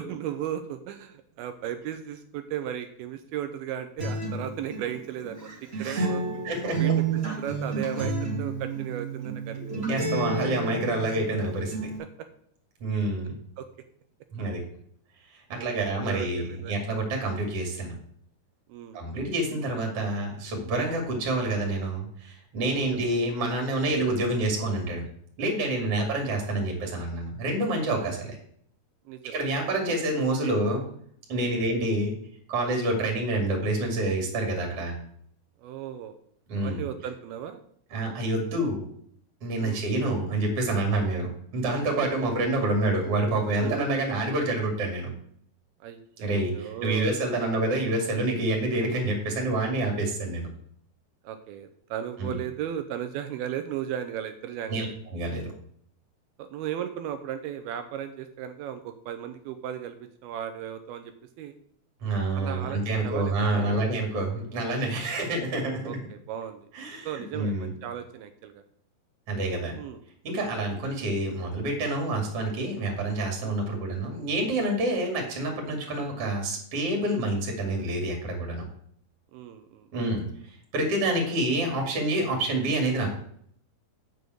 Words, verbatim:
నువ్వు ఆహ్, బైపీసీ తీసుకుంటే మరి కెమిస్ట్రీ ఉంటదిగా అంటే, ఆ తర్వాత నేను గ్రహించలేదన్నమాట. ఇక్కడేమో బీటెక్ వచ్చిన తర్వాత అదే అమాయకత్వం కంటిన్యూ అవుతుందని ఏం నాకనిపించింది. చేస్తాం అహల్య అమాయకురాల్లాగా అయిపోయింది నా పరిస్థితి. హ్మ్. ఓకే. అది. అట్లాగా మరి ఓకే. నిజంగా. ఎట్లాగొట్టా కంప్లీట్ చేసేసాను. హ్మ్. కంప్లీట్ చేసిన తర్వాత శుభ్రంగా కూర్చోవాలి గదా! నేను. నేనేంటి నిజమే. మా నాన్నేమన్నా ఎళ్లి ఉద్యోగం జేసుకో అనంటాడు. లేదు డాడీ నేను వ్యాపారం చేస్తానని జెప్పేసనన్నాను. రెండు మంచి అవకాశాలే. ఇక్కడ నిజమే. వ్యాపారం చేసే మోజులో నేనిదేంటి కాలేజ్‌లో ట్రైనింగ్ అండ్ ప్లేస్‌మెంట్స్ ఇస్తారు గదా! అక్కడ. ఓహ్! హ్మ్. అవన్నీ వద్దనుకున్నావా? ఆ! అయ్యొద్దు. నేనది హ్మ్. చెయ్యను అని జెప్పేసనన్నాను నేను. దాంతో పాటు మా ఫ్రెండ్ ఒకడున్నాడు. వాడు పాపం హ్మ్. ఎళ్తానన్నా గాని ఆడిని కూడా చెడగొట్టాను నేను. "అరేయ్! అయ్యయ్యో! నువ్వు యూఎస్ ఎళ్తానన్నావు గదా! యూఎస్ ఎళ్ళు నీకు ఇయన్నీ దేనికని" జెప్పేసని వాడిని ఆపేసాను నేను. ఓకే. తను హ్మ్. పోలేదు, తను జాయిన్ గాలేదు, నువ్వు జాయిన్ గాలేదు. ఇద్దరు జాయిన్ నేను గాలేదు. కాలేదు. సో, నువ్వేమనుకున్నావు అప్పుడు? అంటే వ్యాపారం చేస్తే గనక ఇంకొక పది మందికి ఉపాధి కల్పించిన వాడివి అవుతావు అని చెప్పేసి ఆ! అలా అంతే అనుకో. ఆలోచించావా? ఆ! లేకపోతే అలానే ఏమనుకున్నావు? అనుకో. అలానే. ఓకే. బావుంది. సో, నిజమే హ్మ్. మంచి ఆలోచన యాక్చువల్‌గా. అదే గదా! హ్మ్. ఇంకా అలా అనుకోని చే మొదలుపెట్టాను వాస్తవానికి వ్యాపారం చేస్తా ఉన్నప్పుడు కూడాను. ఏంటి అనంటే నాకు చిన్నప్పటి నుంచి కూడా ఒక స్టేబుల్ మైండ్‌సెట్ అనేది లేదు ఎక్కడ కూడాను. హ్మ్. హ్మ్. హ్మ్. ప్రతిదానికి ఆప్షన్ ఏ, ఆప్షన్ బి అనేది నాకు.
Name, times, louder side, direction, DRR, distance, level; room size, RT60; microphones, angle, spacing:
voice 1, 0.0-5.5 5.8-6.4 6.8-7.1 7.4-9.6 13.6-13.7 15.5-16.8 18.7-19.0 22.9-23.1 25.9-26.0 29.1-29.3 31.5-31.7 35.6-36.2 36.6-37.6 39.6-39.8 42.8-42.9 43.6-43.8 45.8-47.1 47.4-47.5 51.2-54.9 56.4-60.0 60.2-61.1 61.4-61.5 62.3-63.9 65.1-65.3 65.9-66.7 67.1-68.6 69.7-70.0 73.4-73.6 74.9-75.0 79.3-79.9, right 10 dB, 80° right, 8 dB, 2.4 m, -36 dB
Acoustic guitar, 4.0-12.0, right 3 dB, 20° right, 2.1 m, -31 dB
voice 2, 6.4-7.0 9.5-11.9 12.8-13.3 14.3-14.6 15.3-17.9 18.9-25.0 25.4-28.4 29.2-30.8 31.3-32.1 32.5-35.0 36.5-36.8 37.9-38.8 39.4-45.1 46.2-50.5 52.2-52.4 54.7-55.5 62.0-66.0 66.7-67.7 69.3-69.7 70.2-78.6 79.9-83.1, right 2 dB, 40° right, 1 dB, 2.9 m, -28 dB
8.2 x 5.4 x 7.7 m, 0.64 s
omnidirectional pair, 4.8 m